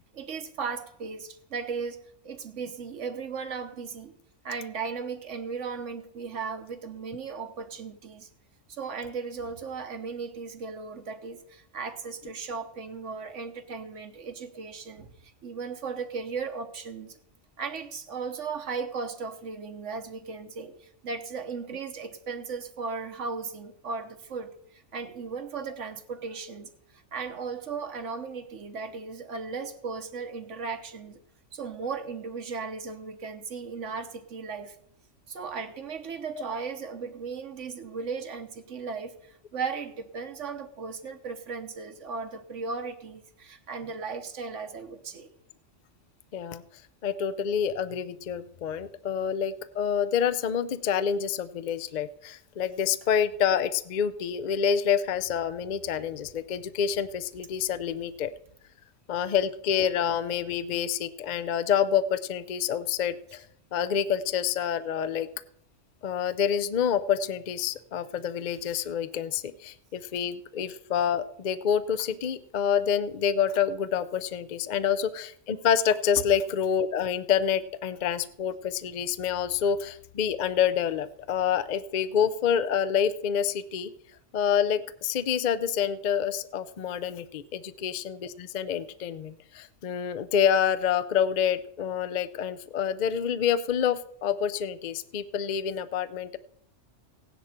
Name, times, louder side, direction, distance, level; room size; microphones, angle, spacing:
voice 1, 0.1-2.0 2.2-4.1 4.4-8.3 8.7-15.1 15.4-17.2 17.6-26.7 27.1-31.2 31.5-34.8 35.3-45.3, right 5 dB, 80° right, 1.4 m, -36 dB
voice 2, 47.0-58.3 59.1-63.4 63.7-65.3 66.0-83.9 84.3-96.4, left 8 dB, 50° left, 0.5 m, -27 dB
16.5 x 10.0 x 4.3 m
omnidirectional pair, 1.2 m